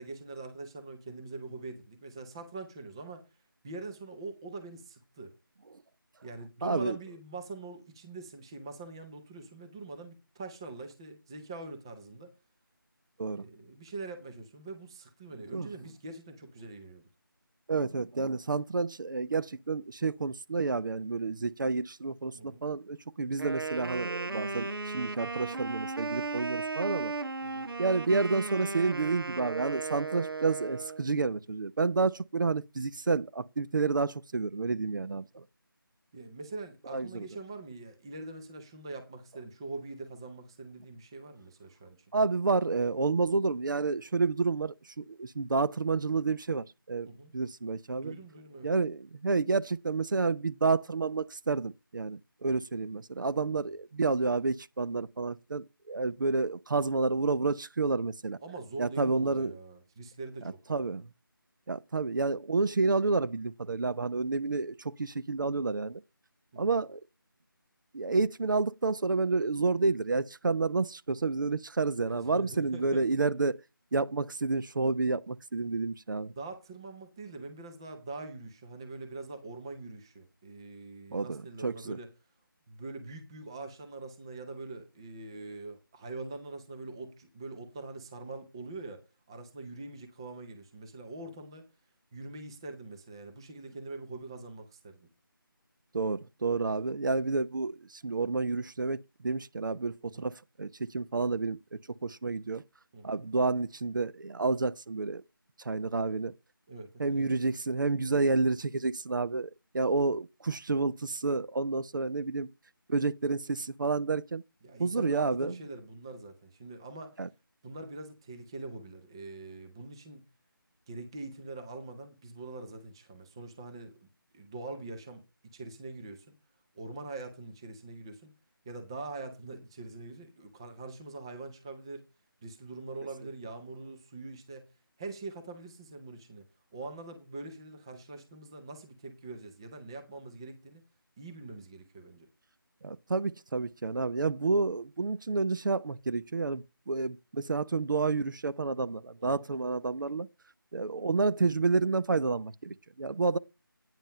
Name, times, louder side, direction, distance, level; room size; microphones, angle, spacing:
voice 1, 0.0-3.3 3.6-5.3 6.2-12.3 13.3-17.0 22.3-22.6 27.4-27.7 36.1-42.0 47.0-47.3 48.0-48.7 58.4-60.9 66.5-66.8 72.1-73.1 76.4-82.1 82.7-89.0 89.3-91.7 92.1-95.1 100.0-100.3 102.9-103.2 106.7-107.4 114.6-117.2 117.6-120.2 120.9-124.1 124.3-126.3 126.7-128.3 128.7-132.0 132.4-134.7 135.0-136.4 136.7-140.8 141.2-142.3 149.2-149.4, right 3 dB, 10° right, 0.6 m, -43 dB
voice 2, 6.6-7.0 13.2-13.4 15.5-15.7 17.7-27.1 27.8-35.4 36.9-37.3 42.1-47.1 47.3-48.2 48.6-58.4 58.8-59.5 60.7-61.1 61.7-66.0 66.6-67.0 67.9-73.6 73.9-76.3 81.1-82.0 95.9-102.6 103.0-105.2 105.6-106.3 107.0-112.5 112.9-114.4 114.8-115.6 117.2-117.3 142.8-150.3 150.7-153.4, right 3 dB, 60° right, 0.5 m, -30 dB
Wind instrument woodwind instrument, 23.3-31.0, right 3 dB, 80° right, 0.9 m, -36 dB
9.1 x 5.4 x 5.3 m
figure-of-eight pair, 165°, 12 cm